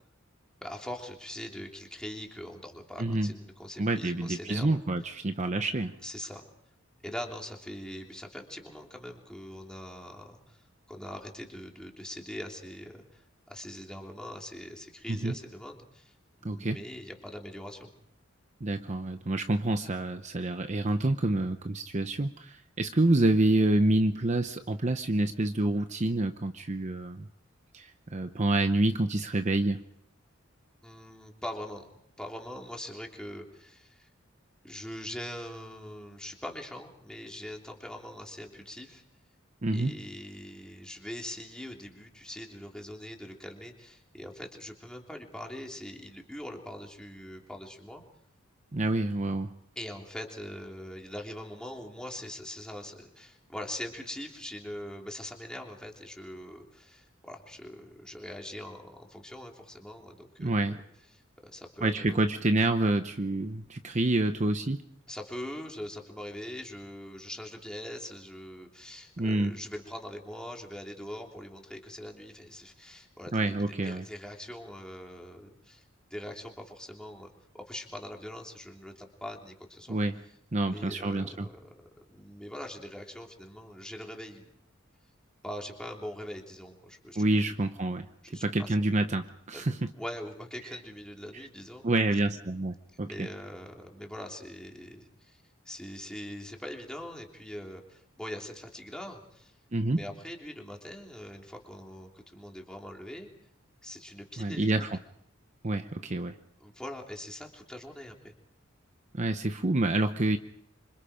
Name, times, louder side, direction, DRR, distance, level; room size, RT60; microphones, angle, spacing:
voice 1, 0.6-4.8 6.0-6.4 7.0-10.6 10.9-16.1 16.4-17.9 30.8-31.9 32.2-34.1 34.6-39.0 39.7-48.0 49.7-60.8 61.4-62.2 65.1-75.8 76.1-80.0 80.6-81.6 82.1-84.5 85.4-87.2 88.2-88.7 89.5-89.6 89.9-91.8 93.0-99.5 99.9-103.3 103.8-104.7 106.6-108.3, left 1 dB, 5° left, 1 dB, 3.3 m, -42 dB
voice 2, 3.0-3.3 3.8-6.0 15.1-15.4 16.4-16.8 18.6-27.3 27.7-29.8 39.6-40.0 48.7-49.6 60.4-60.8 61.8-64.8 69.2-69.6 73.3-74.0 79.9-80.2 80.5-81.5 87.1-89.9 91.3-91.5 91.8-93.3 99.7-100.0 104.4-105.0 105.6-106.4 109.1-110.4, right 2 dB, 35° right, 8 dB, 0.8 m, -28 dB
27.5 x 25.5 x 5.1 m, 0.71 s
head